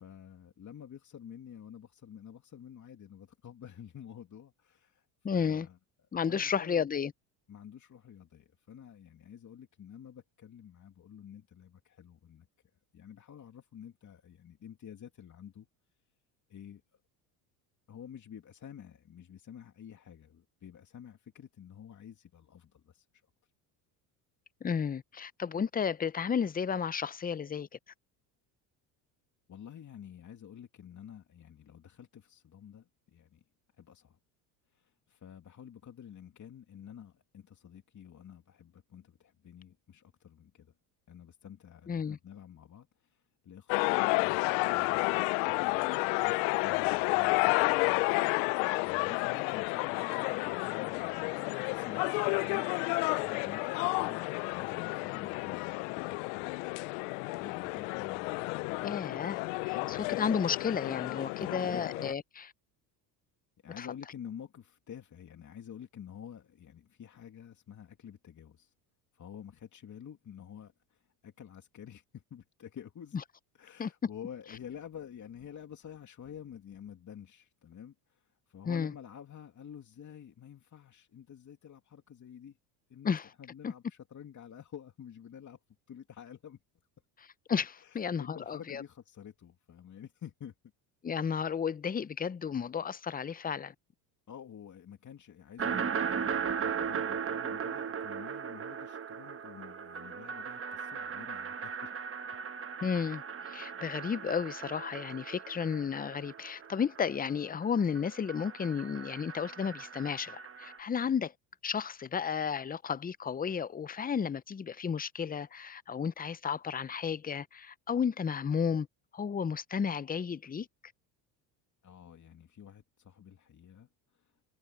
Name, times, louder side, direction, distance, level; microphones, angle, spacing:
voice 1, 0.0-5.8 6.3-6.8 7.5-12.5 12.9-15.7 16.5-16.8 17.9-23.2 29.5-33.4 33.8-34.2 34.7-40.7 41.1-48.0 48.8-52.8 53.1-54.2 54.5-59.0 59.7-60.2 61.4-61.9 63.6-68.7 69.1-73.2 73.5-82.6 82.9-85.6 85.9-86.6 87.8-90.5 94.3-101.9 121.8-124.4, left 9 dB, 40° left, 2.6 m, -50 dB
voice 2, 5.2-5.7 6.1-7.1 24.6-27.7 41.9-42.2 58.8-62.5 63.8-63.9 73.8-73.9 78.7-78.9 83.0-83.2 83.6-83.7 87.5-88.8 91.0-93.7 102.8-111.3 111.6-118.9 119.1-120.7, left 7 dB, 20° left, 0.7 m, -33 dB
sound 1, 43.7-62.1, left 27 dB, 80° left, 0.6 m, -31 dB
sound 2, 95.6-107.3 107.6-110.8, right 7 dB, 30° right, 1.3 m, -37 dB
supercardioid pair, 95°, 46 cm